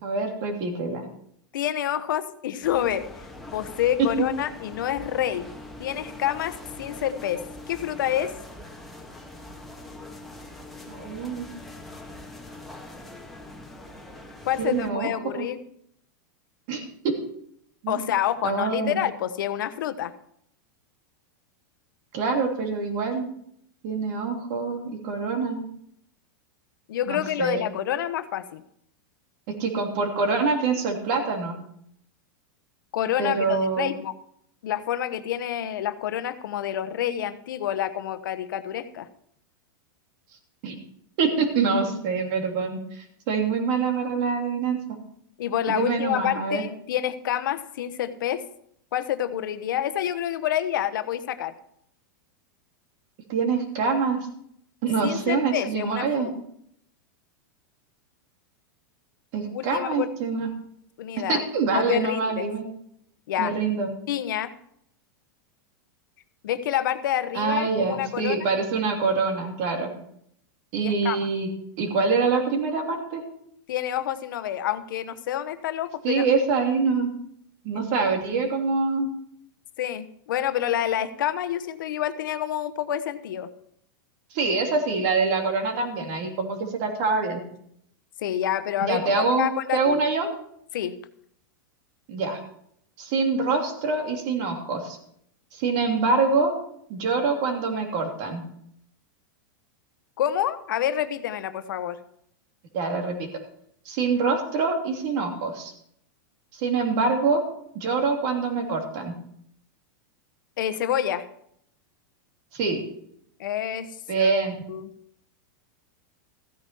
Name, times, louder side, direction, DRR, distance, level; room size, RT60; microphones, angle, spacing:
voice 1, 0.0-1.1 4.0-4.3 10.9-11.5 14.6-15.5 16.7-17.1 17.8-18.0 18.4-19.0 22.1-23.2 23.8-25.6 27.1-27.6 29.5-31.6 33.2-33.9 40.6-40.8 41.2-44.8 45.7-46.6 53.3-54.2 54.8-56.3 59.3-60.5 61.3-62.6 63.4-63.9 67.3-69.9 70.7-71.5 71.8-73.2 76.0-77.1 77.6-79.1 84.3-87.4 88.8-90.3 92.1-92.4 93.0-95.0 95.5-96.5 96.9-98.4 102.7-103.3 103.8-105.7 106.5-107.4 107.7-109.1 112.5-112.8 114.1-114.6, right 4 dB, 55° right, 3 dB, 3.1 m, -25 dB
voice 2, 1.5-3.1 3.5-5.5 5.8-7.4 7.7-8.3 14.4-15.6 17.9-20.1 26.9-28.6 32.9-34.1 34.6-39.1 45.4-48.4 48.9-51.5 55.0-56.3 59.5-60.1 61.0-61.4 61.7-62.4 63.3-63.5 64.1-64.5 66.4-68.5 70.8-71.2 73.7-76.2 79.8-83.5 88.2-90.0 90.7-90.9 100.2-102.0 110.6-111.3 113.4-114.3 114.7-114.9, left 11 dB, 80° left, 11 dB, 1.1 m, -28 dB
sound 1, 2.6-14.9, left 2 dB, ahead, 1.6 m, -42 dB
15.0 x 9.4 x 4.6 m, 0.69 s
supercardioid pair, 140°, 11 cm